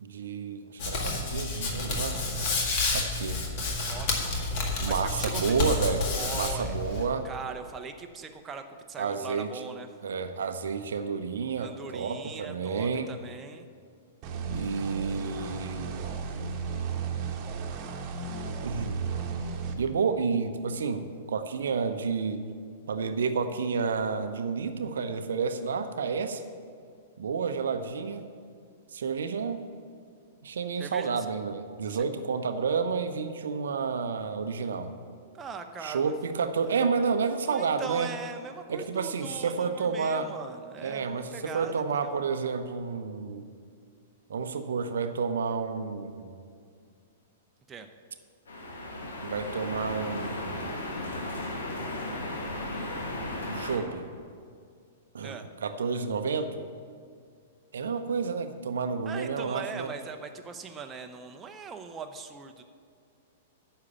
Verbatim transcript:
De massa boa, velho. Massa boa. Cara, eu falei que pra você que o cara com pizzaiolo era bom, né? É, azeite, andorinha. Andorinha, top também. Top também. E é bom, e tipo assim, coquinha de. Pra beber coquinha de um litro, cara, ele oferece lá, K S. Boa, geladinha. Cerveja. Achei meio salgado ainda. dezoito conto a Brahma e vinte e um a original. Ah, cara. Chopp quatorze. É, mas não, não é salgado, então, né? Então é a mesma coisa. É que tipo assim, se você for tomar. É, é, mas se você for tomar, por exemplo, um... vamos supor que vai tomar um. O quê? Vai tomar um. Chopp. É. quatorze reais e noventa centavos. É a mesma coisa, né? Que tomar no. Ah, então é, mas, mas tipo assim, mano, é, não, não é um absurdo.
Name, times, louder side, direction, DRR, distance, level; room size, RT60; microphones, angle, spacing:
voice 1, 0.0-2.2 2.9-3.5 4.8-6.1 6.3-7.3 9.0-9.6 10.0-13.1 14.5-16.1 18.6-19.1 19.8-22.5 22.9-26.4 27.2-28.3 28.9-29.6 30.4-34.9 35.8-38.1 38.7-40.3 40.8-43.6 44.3-46.4 49.2-50.8 53.4-54.1 55.1-56.6 57.7-59.9, right 5 dB, 60° right, 8 dB, 0.7 m, -30 dB
Hands, 0.8-7.0, left 3 dB, 40° left, 1.9 m, -30 dB
voice 2, 3.9-4.3 4.8-5.4 6.1-6.8 7.2-8.6 8.9-9.9 11.6-13.7 30.8-31.2 31.9-32.0 35.3-36.1 37.3-42.2 47.7-47.9 55.2-55.4 59.1-62.6, right 5 dB, 15° right, 5 dB, 0.7 m, -40 dB
sound 1, 14.2-19.7, right 5 dB, 35° right, 1.1 m, -34 dB
sound 2, 48.5-53.8, left 1 dB, 65° left, 1.8 m, -35 dB
9.8 x 6.7 x 8.2 m, 2.2 s
figure-of-eight pair, 105°, 0 cm